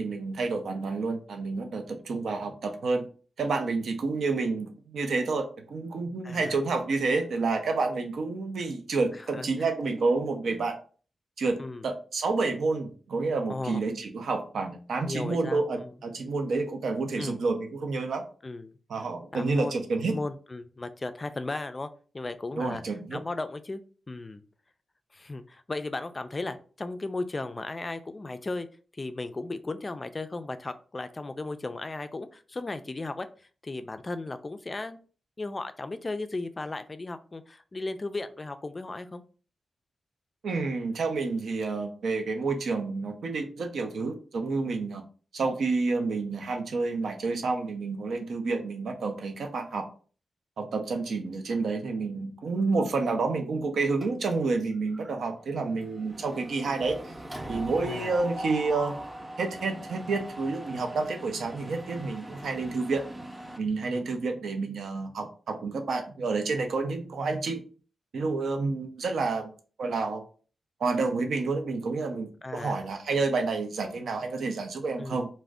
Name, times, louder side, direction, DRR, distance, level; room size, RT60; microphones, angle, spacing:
voice 1, 0.0-3.0 3.4-10.8 11.4-18.2 18.9-20.2 22.6-23.2 40.4-45.0 45.3-49.9 50.6-57.1 57.5-59.0 59.4-63.0 63.6-67.6 68.1-69.5 69.8-70.2 70.8-75.3, right 3 dB, 80° right, 5 dB, 0.5 m, -29 dB
voice 2, 6.2-6.6 9.2-9.5 11.6-11.9 13.5-13.8 15.0-15.9 17.2-17.4 18.4-18.8 19.3-19.8 20.0-21.9 22.1-22.8 23.1-23.8 24.1-24.4 25.1-28.7 28.9-33.3 33.6-35.0 35.4-39.2 57.8-58.1 63.8-64.0 72.4-72.8 75.0-75.3, left 2 dB, 35° left, 10 dB, 0.3 m, -35 dB
Mechanisms, 54.0-54.6 54.9-55.2 55.4-63.6, right 1 dB, 15° right, 0.6 m, -41 dB
2.4 x 2.1 x 3.4 m, 0.39 s
cardioid pair, 75°, 0 cm